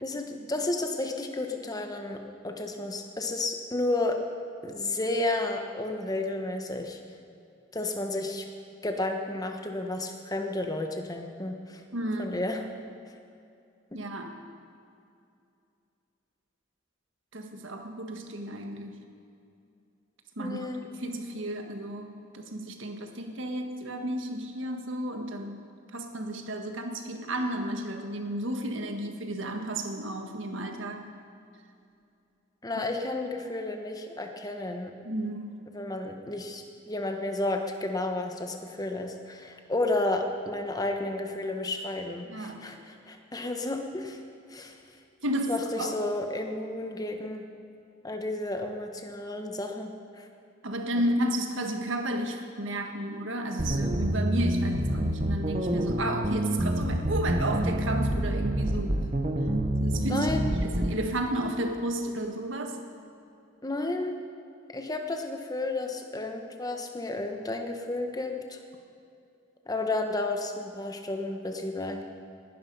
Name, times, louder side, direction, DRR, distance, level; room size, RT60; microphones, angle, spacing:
voice 1, 0.0-4.2 4.6-7.0 7.7-8.5 8.8-11.8 12.2-12.6 20.4-20.8 32.6-34.9 35.7-44.2 44.5-44.8 45.5-47.5 48.0-50.3 60.1-60.5 63.6-64.2 64.7-68.6 69.7-72.0, left 2 dB, 20° left, 4 dB, 1.2 m, -32 dB
voice 2, 11.9-12.4 13.9-14.4 17.3-18.9 20.4-20.6 20.9-25.6 25.9-31.1 35.0-35.6 42.2-42.7 45.2-45.9 50.6-59.1 59.8-62.8, right 1 dB, 70° right, 4 dB, 1.6 m, -32 dB
sound 1, 53.6-61.0, right 1 dB, 30° right, 0.9 m, -27 dB
19.5 x 12.0 x 5.5 m, 2.6 s
head